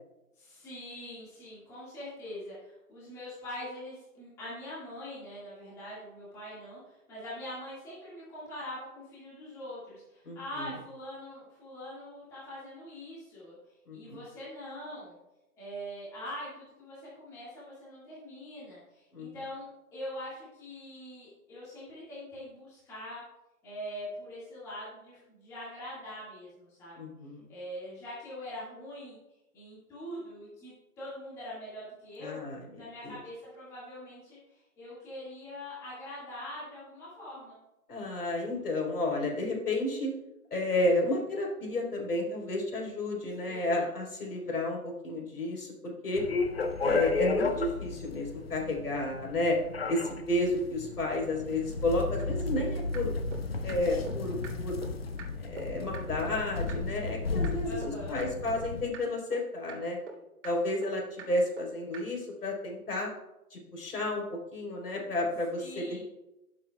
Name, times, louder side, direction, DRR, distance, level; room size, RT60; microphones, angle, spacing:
voice 1, 0.4-13.5 13.9-15.2 15.6-23.2 23.6-27.1 27.5-29.2 29.5-32.4 32.7-37.6 43.4-43.9 57.6-58.2 65.6-66.0, left 1 dB, 5° left, -9 dB, 1.8 m, -43 dB
voice 2, 10.2-10.7 13.9-14.2 19.1-19.3 27.0-27.4 32.2-33.2 37.9-40.1 40.5-46.2 46.8-49.6 49.9-53.1 53.6-54.8 55.4-60.0 60.4-63.1 63.5-66.0, left 2 dB, 75° left, 0 dB, 3.8 m, -31 dB
sound 1, 46.1-58.8, left 3 dB, 40° left, 0.8 m, -34 dB
sound 2, 52.2-52.3 52.6-52.7 52.9-53.0 53.3-53.4 53.7-53.8 54.1-54.2 54.4-54.5 54.8-54.9 55.2-55.3 55.6-55.7 55.9-56.0 56.3-56.4 56.7-56.8 57.1-57.2 57.4-57.5 57.8-57.9 58.2-58.3 58.6-58.7 58.9-59.0 59.3-59.4 59.7-59.8 60.1-60.2 60.4-60.5 60.8-60.9 61.2-61.3 61.6-61.7 61.9-62.0, right 5 dB, 50° right, 2.4 m, -42 dB
16.5 x 7.4 x 2.3 m, 0.95 s
hypercardioid pair, 170°, 46 cm